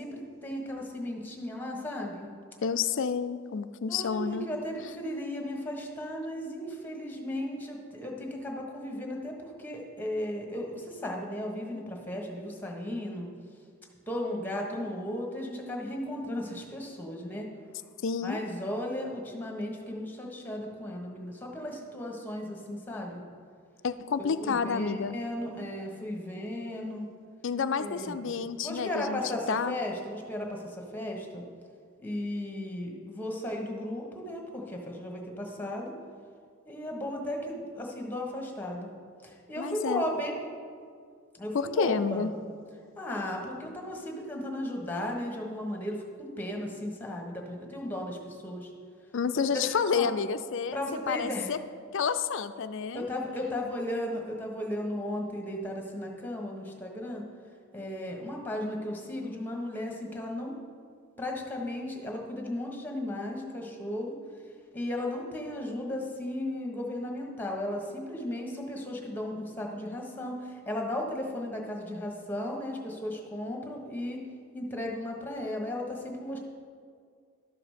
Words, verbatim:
sempre tem aquela sementinha lá, sabe? Eu sei como funciona. Ai, eu até preferiria me afastar, mas infelizmente eu, eu tenho que acabar convivendo, até porque, é, eu, você sabe, né? Eu vivo indo pra festa, vivo saindo, tô num lugar, tô no outro, e a gente acaba reencontrando essas pessoas, né? Sim. Mas olha, ultimamente fiquei muito chateada com ela, menina, só pelas situações assim, sabe? É complicado, amiga. É, fui vendo. Ainda mais nesse ambiente, vou né? Esperar que a gente passar tá... essa festa, vou esperar passar essa festa. E vou sair do grupo, né? Porque a festa já vai ter passado. E é bom até que, assim, dou afastada. E eu Mas fui é. bem. Eu Por quê, amiga? Ah, porque eu tava sempre tentando ajudar, né? De alguma maneira. Eu fico com pena, assim, sabe? Eu tenho dó das pessoas. Mas eu já te falei, amiga. Você, você parece ser aquela santa, né? Eu tava, eu tava olhando, eu tava olhando ontem, deitada assim na cama, no Instagram, é, uma página que eu sigo de uma mulher, assim, que ela não... praticamente, ela cuida de um monte de animais, de cachorro, e ela não tem ajuda, assim, governamental. Ela simplesmente, são pessoas que dão um saco de ração, ela dá o telefone da casa de ração, né, as pessoas compram e entregam lá para ela. Ela tá sempre mostrando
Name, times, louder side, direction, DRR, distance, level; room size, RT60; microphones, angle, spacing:
voice 1, 0.0-2.3 3.9-13.3 14.1-17.5 18.2-23.2 24.2-27.1 27.8-28.3 28.6-31.4 32.0-35.9 36.7-38.9 39.2-40.4 41.3-42.3 43.0-48.7 49.5-49.6 49.9-50.1 50.7-51.5 52.9-57.2 57.7-60.5 61.2-64.2 64.7-74.3 74.5-76.4, left 1 dB, 10° left, 1 dB, 1.3 m, -35 dB
voice 2, 2.6-4.5 18.0-18.4 23.8-25.2 27.4-29.2 29.5-29.8 39.6-40.0 41.5-42.3 49.1-50.8 51.1-51.6 51.9-53.1, left 6 dB, 60° left, 12 dB, 0.4 m, -29 dB
12.0 x 4.9 x 6.5 m, 2.1 s
head